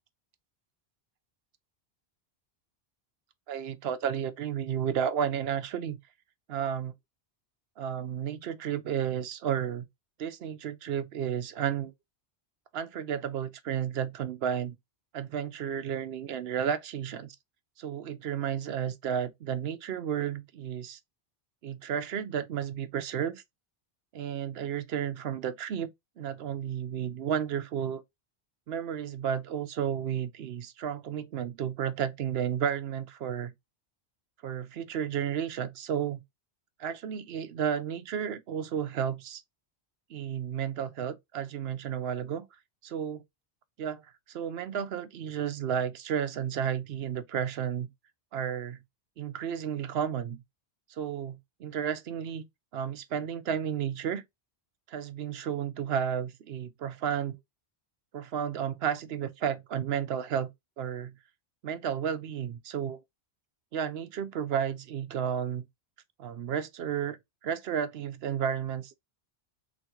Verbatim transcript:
I totally agree with you with that one. And actually, um, um, nature trip is, or this nature trip is an unforgettable experience that combine adventure, learning, and relaxations. So it reminds us that the nature world is a treasure that must be preserved. And I returned from the trip not only with wonderful memories, but also with a strong commitment to protecting the environment for for future generations. So actually, i- the nature also helps in mental health, as you mentioned a while ago. So yeah, so mental health issues like stress, anxiety, and depression are increasingly common. So interestingly, um, spending time in nature has been shown to have a profound profound um, positive effect on mental health or mental well-being. So yeah, nature provides a calm, um, restor- restorative environments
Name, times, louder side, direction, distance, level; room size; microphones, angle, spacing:
voice 1, 3.5-6.0 6.5-6.9 7.8-9.9 10.2-11.9 12.7-14.8 15.1-17.4 17.8-21.0 21.6-23.4 24.1-28.0 28.7-33.5 34.4-36.2 36.8-39.4 40.1-42.5 42.8-43.2 43.8-44.0 44.3-47.9 48.3-48.8 49.2-50.4 50.9-52.5 52.7-54.2 54.9-57.4 58.1-61.1 61.6-63.0 63.7-65.7 66.2-67.2 67.4-69.0, right 8 dB, 70° right, 0.8 m, -32 dB
3.7 x 3.5 x 3.0 m
omnidirectional pair, 1.1 m